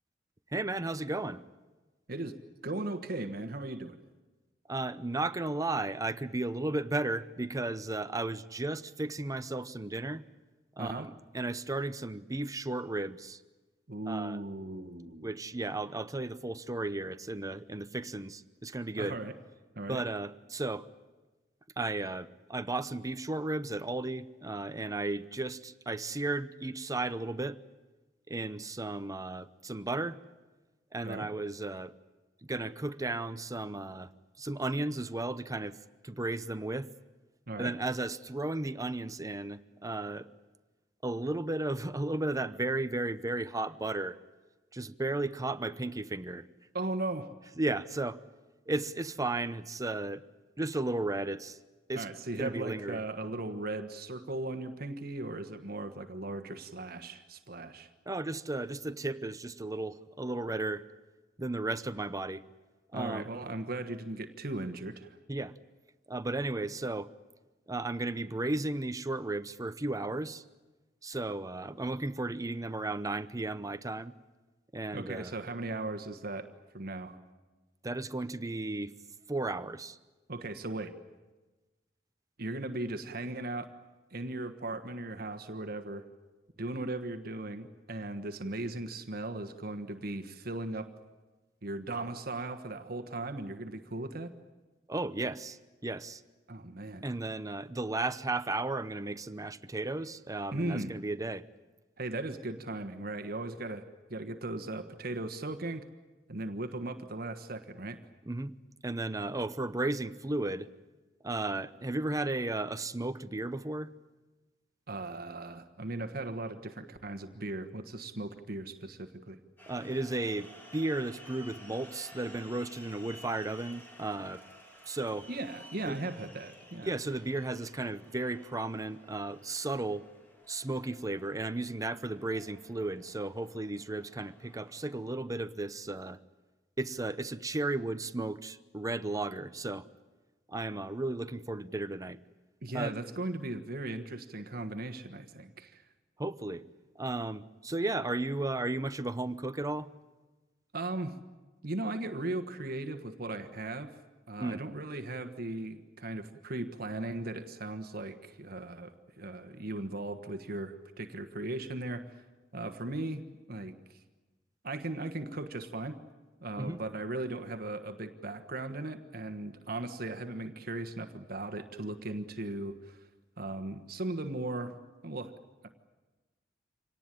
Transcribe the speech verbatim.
Hey man, how's it going? It is going okay, man. How are you doing? Uh, not gonna lie, I could be a little bit better because uh, I was just fixing myself some dinner, Uh-huh. um, and I started some beef short ribs. Uh, Ooh. which, yeah, I'll, I'll tell you the full story here. It's in the in the fixins. It's gonna be All good. right. All right. But uh, so I uh, I bought some beef short ribs at Aldi, uh, and I just I seared each side a little bit in some uh, some butter, and then Right. I was uh, gonna cook down some uh, some onions as well to kind of to braise them with. All And right. then as I was throwing the onions in, uh, a little bit of a little bit of that very very very hot butter just barely caught my pinky finger. Oh no. Yeah, so it's it's fine. It's uh, just a little red. It's All it's right. So you gonna have be like lingering. uh, a little red circle on your pinky, or is it more of like a larger slash splash? Oh, just uh, just the tip is just a little a little redder than the rest of my body. All right. Um, Well, I'm glad you didn't get too injured. yeah, uh, but anyway, so uh, I'm going to be braising these short ribs for a few hours. So uh, I'm looking forward to eating them around nine p m my time, and Okay. uh, So how many hours is that from now? that is going to be four hours. Okay. So wait. You're gonna be just hanging out in your apartment or your house or whatever, doing whatever you're doing, and this amazing smell is going to be filling up your domicile for that whole time, and you're gonna be cool with that? Oh yes, yes. Oh man. And then uh, the last half hour, I'm going to make some mashed potatoes, um, and that's going to Mm. be a day. Hey, that is good timing, right? You always gotta gotta get those uh, potatoes soaking, and then whip them up at the last second, right? hmm And then, uh, oh, for a braising fluid, uh, have you ever had a uh, a smoked beer before? Uh, I mean, I've had a lot of different kinds of beer. What's a smoked beer specifically? Uh, it is a beer that's brewed with malts that have been roasted in a wood-fired oven. Uh, so Yeah, yeah, I have had that. Yeah. yeah, so the beer has this kind of very prominent, uh, subtle, smoky flavor, and I'm using that for the braising fluid. So hopefully these ribs kind of pick up just like a little bit of this. Uh, it's a it's a cherry wood smoked red lager. So I am uh, really looking forward to dinner tonight. Yeah, Uh, that's going to be a very interesting combination, I think. hopefully. Um, so yeah, are you uh, are you much of a home cook at all? Um, you know, I get real creative with what I have. Uh, I Hmm. don't really have the kind of pre-planning that it sounds like uh, uh, you involved with your particular creation there. Uh, for me, like I can I can cook just fine, uh, hmm but I really don't have a, a big background in it. And honestly, I haven't been curious enough about it to look into um, some of the more well.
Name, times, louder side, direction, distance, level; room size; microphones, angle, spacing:
voice 1, 0.5-1.4 4.7-10.2 10.8-13.4 14.1-14.4 15.2-19.2 19.9-20.9 21.8-27.6 28.3-30.2 30.9-32.0 32.4-34.1 34.4-35.8 36.0-36.9 37.6-40.3 41.0-44.2 44.7-46.5 47.6-48.2 48.7-50.2 50.6-51.6 51.9-52.1 52.4-53.0 58.1-60.8 61.4-62.4 62.9-63.3 65.3-65.6 66.1-67.1 67.7-70.4 71.0-74.1 74.7-75.3 77.8-78.9 79.3-80.0 94.9-96.2 97.0-101.5 108.3-108.5 108.8-110.7 111.2-113.9 119.7-124.4 124.8-125.3 125.9-126.0 126.8-130.1 130.5-136.2 136.8-139.9 140.5-142.2 142.7-142.9 146.2-146.7 147.0-149.9 154.4-154.6 166.6-166.8, right 2 dB, 20° right, 0.8 m, -34 dB
voice 2, 2.6-4.0 10.8-11.1 13.9-15.3 19.0-19.3 19.7-20.0 31.0-31.3 37.5-37.7 46.7-47.3 52.0-57.9 62.9-65.2 74.9-76.5 76.7-77.2 80.3-80.9 82.4-83.7 84.1-86.0 86.6-90.9 91.6-94.3 96.5-97.0 100.5-100.9 102.0-103.8 104.1-105.8 106.3-108.0 114.9-119.4 125.3-126.9 142.6-145.8 150.7-151.1 151.6-153.9 154.3-162.0 162.5-163.2 163.5-164.0 164.6-166.0 166.4-173.0 173.4-174.7 175.0-175.3, right 2 dB, 55° right, 1.4 m, -37 dB
Football-crowd-Cheer+Jeers, 119.6-135.0, equal, 10° left, 3.8 m, -54 dB
26.0 x 18.5 x 10.0 m
head